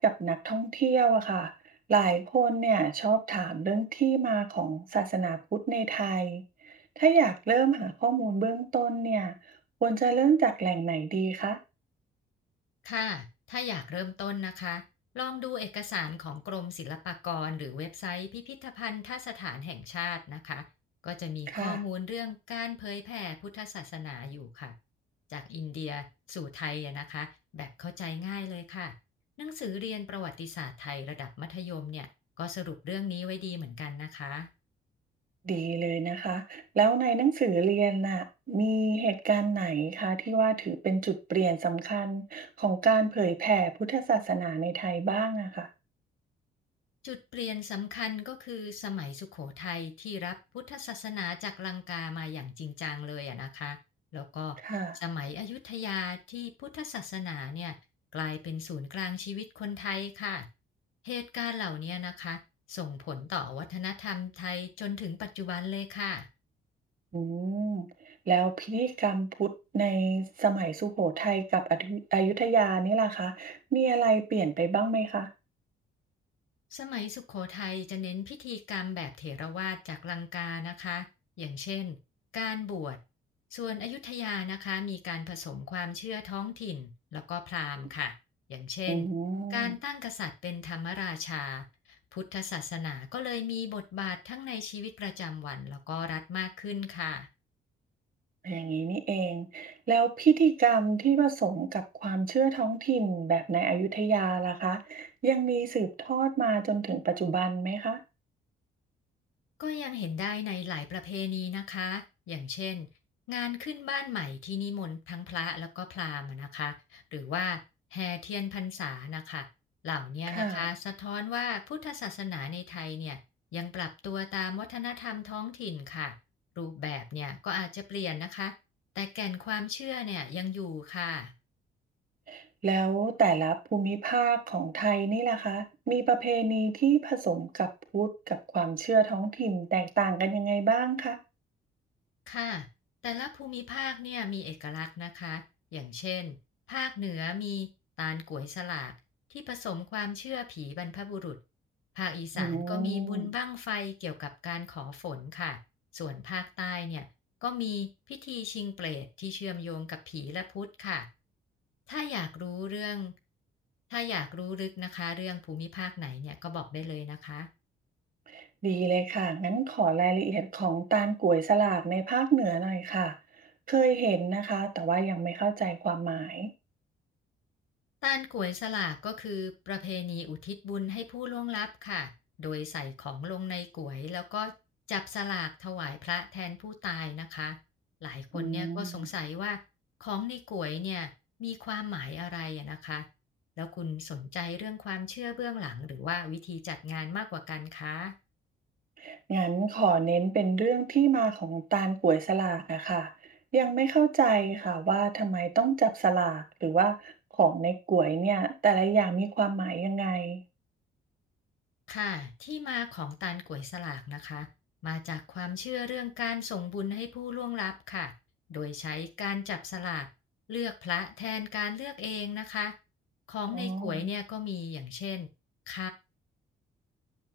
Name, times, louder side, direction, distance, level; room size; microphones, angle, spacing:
voice 1, 0.0-1.5 1.9-6.4 7.0-9.3 9.8-11.6 21.5-21.8 35.4-45.7 54.6-55.0 67.1-67.9 68.3-75.3 88.9-89.7 98.4-108.0 120.3-120.6 132.3-137.7 137.9-141.2 152.3-153.3 168.3-173.1 173.7-176.5 188.3-189.0 199.0-203.1 203.5-207.1 207.4-210.4 223.5-224.1, right 5 dB, 45° right, 1.6 m, -27 dB
voice 2, 12.8-14.8 15.1-20.6 21.0-24.7 25.3-28.9 29.4-32.1 32.4-34.5 47.0-53.8 54.1-54.6 54.9-57.7 58.1-60.5 61.0-62.4 62.7-66.3 76.7-81.0 81.4-82.0 82.3-83.0 83.5-88.1 88.5-89.1 89.5-91.6 92.1-97.3 109.6-112.9 113.3-117.6 117.9-119.4 119.8-123.2 123.5-126.1 126.6-128.5 128.9-131.3 142.3-142.7 143.0-145.4 145.7-146.4 146.7-147.7 148.0-148.9 149.3-151.4 152.0-155.6 155.9-157.0 157.4-161.0 161.9-163.1 163.9-167.5 178.0-182.1 182.4-184.5 184.9-187.6 188.0-189.6 190.0-191.1 191.4-193.0 193.6-198.1 211.9-214.5 214.8-218.1 218.5-220.1 220.5-222.7 223.3-225.3 225.7-225.9, left 7 dB, 80° left, 1.6 m, -36 dB
8.2 x 7.2 x 2.3 m
cardioid pair, 90°, 20 cm